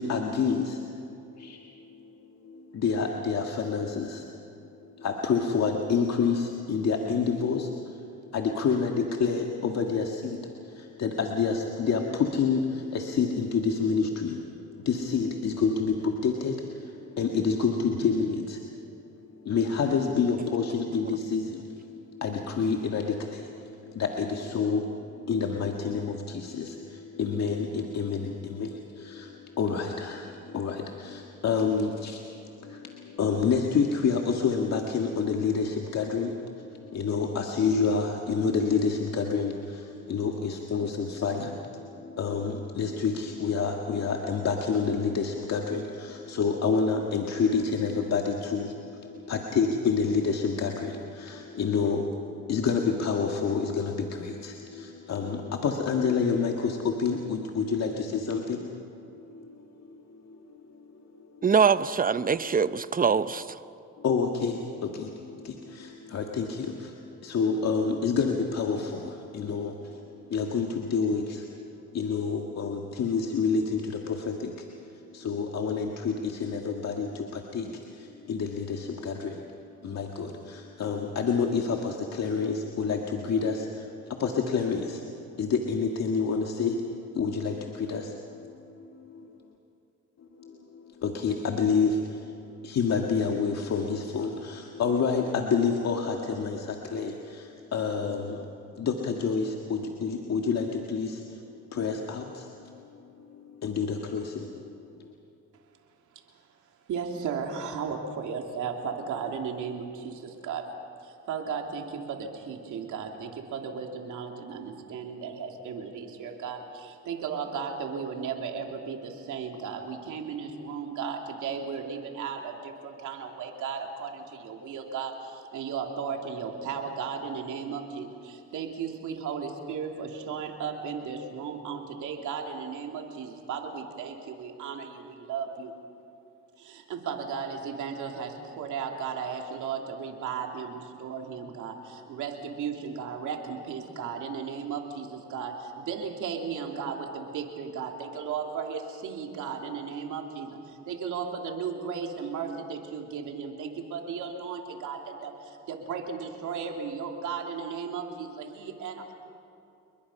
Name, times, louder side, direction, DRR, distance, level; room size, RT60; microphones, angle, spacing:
voice 1, 0.0-60.4 60.7-60.9 61.2-61.5 64.0-89.4 90.3-98.5 98.7-101.4 101.7-105.1, left 5 dB, 60° left, 2 dB, 1.8 m, -29 dB
voice 2, 61.4-63.6, right 6 dB, 30° right, 13 dB, 0.8 m, -23 dB
voice 3, 106.9-110.6 111.0-135.7 136.6-159.1, right 6 dB, 80° right, 2 dB, 3.1 m, -35 dB
29.5 x 22.0 x 5.6 m, 2.7 s
cardioid pair, 90°, 30 cm